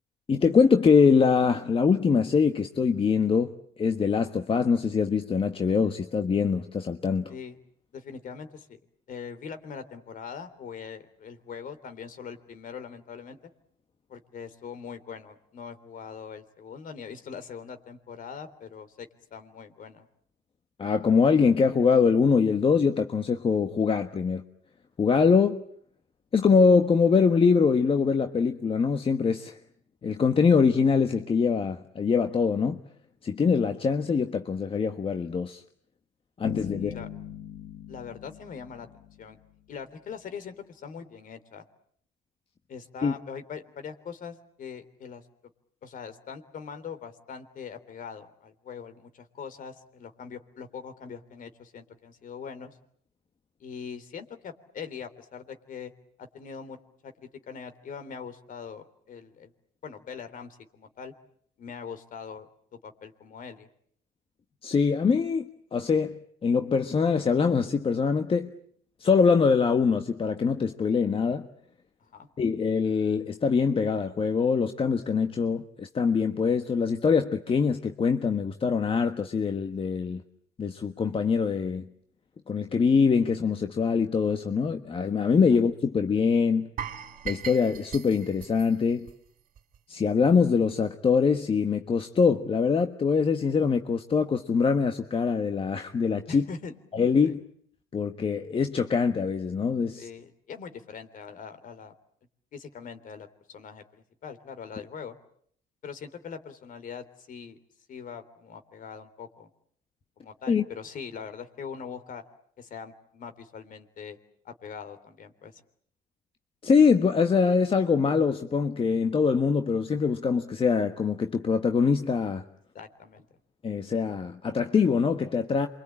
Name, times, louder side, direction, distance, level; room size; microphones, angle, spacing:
voice 1, 0.3-7.3 20.8-24.4 25.0-25.6 26.3-29.6 30.0-32.8 33.2-35.6 36.4-36.9 43.0-43.1 64.6-68.5 69.0-71.5 72.4-80.2 80.6-81.9 82.5-86.7 87.2-89.1 89.9-96.4 96.9-97.4 97.9-100.1 110.5-110.6 116.6-122.4 123.6-125.7, left 5 dB, 30° left, 1.4 m, -23 dB
voice 2, 7.9-8.8 9.1-13.4 14.1-20.1 36.7-37.1 37.9-38.9 39.2-39.4 39.7-41.6 42.7-45.3 45.8-52.8 53.6-55.9 56.2-56.8 57.0-59.5 59.8-61.1 61.6-63.7 72.0-72.3 96.3-96.8 97.2-97.4 100.0-101.9 102.5-105.2 105.8-107.6 107.9-109.5 110.2-112.2 112.6-114.2 114.4-115.6 122.7-123.2, left 6 dB, 55° left, 3.5 m, -42 dB
sound 1, 36.4-39.5, left 10 dB, 70° left, 2.0 m, -39 dB
sound 2, 86.8-89.8 90.0-90.2 90.7-90.8, right 8 dB, 55° right, 2.2 m, -39 dB
28.0 x 24.5 x 8.7 m
cardioid pair, 110°, 17 cm